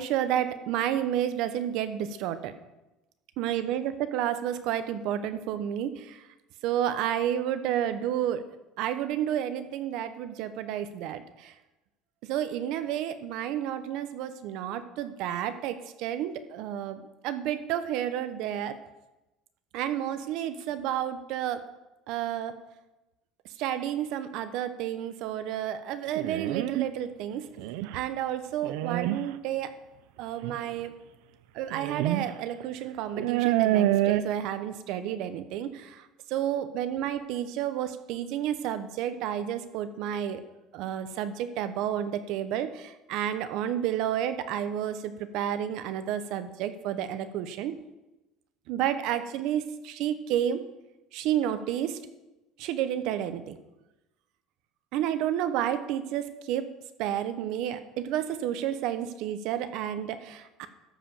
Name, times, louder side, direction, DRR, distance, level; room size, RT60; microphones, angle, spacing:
voice 1, 0.0-2.5 3.4-6.2 6.6-8.4 8.8-11.5 12.2-18.8 19.7-21.6 22.1-22.5 23.6-27.5 27.9-29.7 30.2-30.9 31.5-36.0 36.3-40.4 40.7-47.7 48.7-50.6 51.1-52.0 52.6-53.5 54.9-56.7 57.0-60.7, right 10 dB, 60° right, 11 dB, 0.8 m, -31 dB
sound 1, 26.2-26.9 27.6-28.0 28.6-29.2 30.4-30.5 31.7-32.3 32.6-32.7 33.2-34.2, right 14 dB, 80° right, 0.5 m, -27 dB
13.0 x 5.0 x 6.9 m, 1.0 s
cardioid pair, 165°, 0 cm